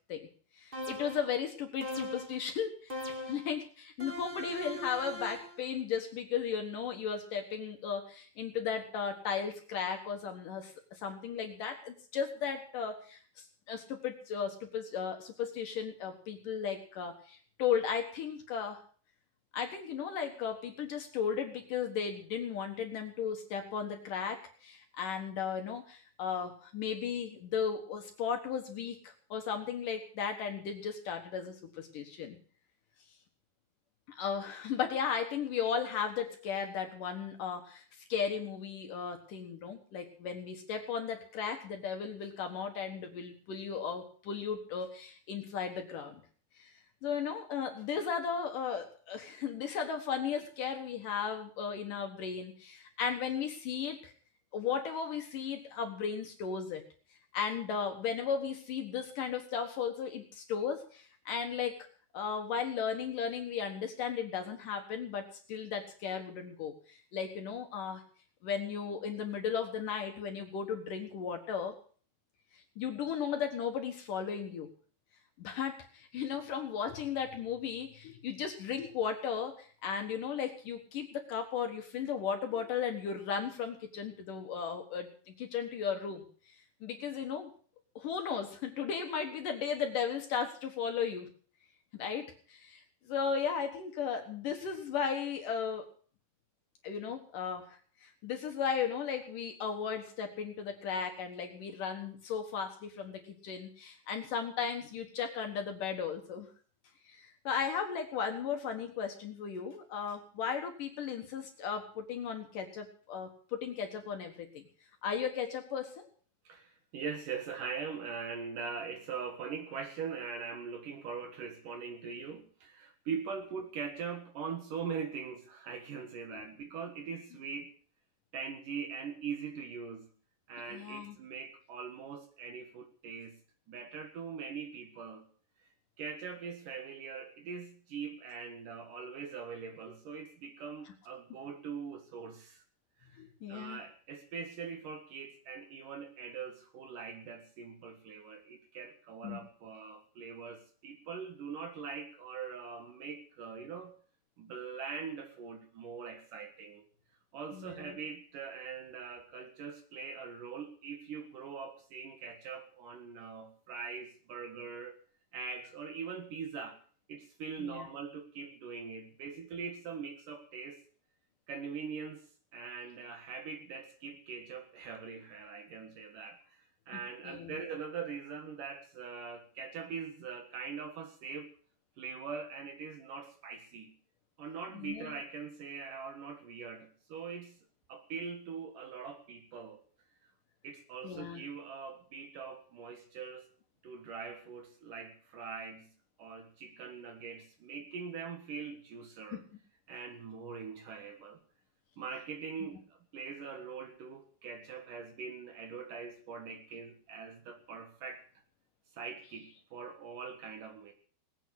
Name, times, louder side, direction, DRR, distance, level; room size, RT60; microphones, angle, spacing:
voice 1, 0.5-18.8 19.5-32.4 34.1-46.2 46.6-46.7 47.0-54.1 54.5-56.8 57.3-61.9 62.1-68.0 68.4-71.8 72.5-74.7 75.4-86.3 86.8-87.5 88.0-91.3 91.9-95.9 96.8-106.5 107.1-114.6 115.0-116.1 126.3-126.5 130.7-131.2 143.2-143.8 149.2-149.4 157.5-158.0 167.6-167.8 177.2-177.6 184.7-185.1 191.0-191.4 199.3-199.4, left 7 dB, 65° left, 5 dB, 2.6 m, -36 dB
sound 1, 0.7-1.4 1.8-2.4 2.9-3.5 4.0-5.6, left 1 dB, 45° right, 0.7 m, -40 dB
voice 2, 116.4-127.7 128.3-130.1 130.5-133.4 133.7-135.3 136.0-142.6 143.0-143.2 143.5-154.0 154.4-156.9 157.3-165.0 165.3-166.8 167.1-170.8 171.5-172.3 172.5-176.4 176.9-181.5 182.0-184.0 184.4-187.6 187.9-189.8 190.6-193.5 193.8-195.9 196.2-199.4 199.9-201.4 202.0-208.2 208.9-210.9, right 6 dB, 60° right, 7 dB, 2.8 m, -42 dB
19.0 x 9.2 x 6.4 m, 0.43 s
omnidirectional pair, 4.8 m